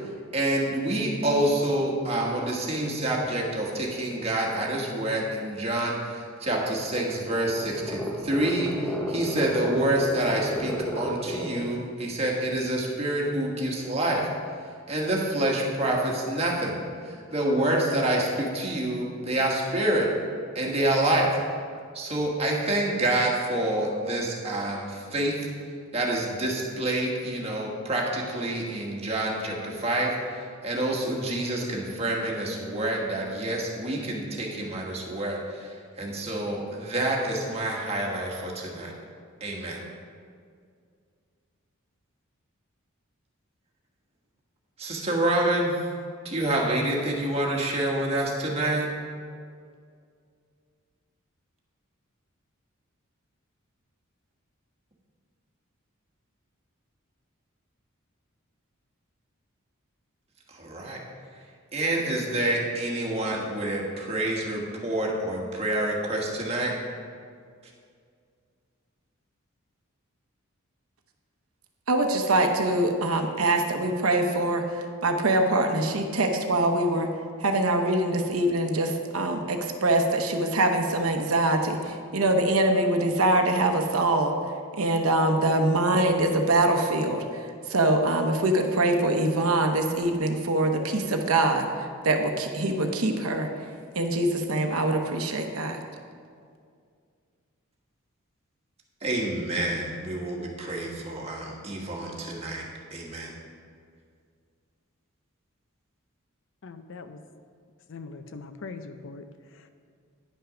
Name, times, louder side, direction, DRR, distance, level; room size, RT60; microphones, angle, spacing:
voice 1, 0.3-14.3 14.9-20.2 20.5-21.3 21.9-25.5 25.9-38.9 39.4-39.8 44.8-45.8 46.2-48.9 60.5-61.0 61.7-66.8 99.0-103.3, right 1 dB, 30° right, -2 dB, 1.4 m, -27 dB
sound 1, 7.0-11.8, equal, 5° left, 0.8 m, -32 dB
voice 2, 71.9-77.1 77.4-84.3 84.7-87.2 87.7-93.5 93.9-95.8, right 2 dB, 90° right, 4 dB, 0.9 m, -24 dB
voice 3, 106.6-107.2 107.9-109.2, left 4 dB, 60° left, 9 dB, 0.5 m, -41 dB
10.0 x 5.7 x 5.0 m, 2.2 s
head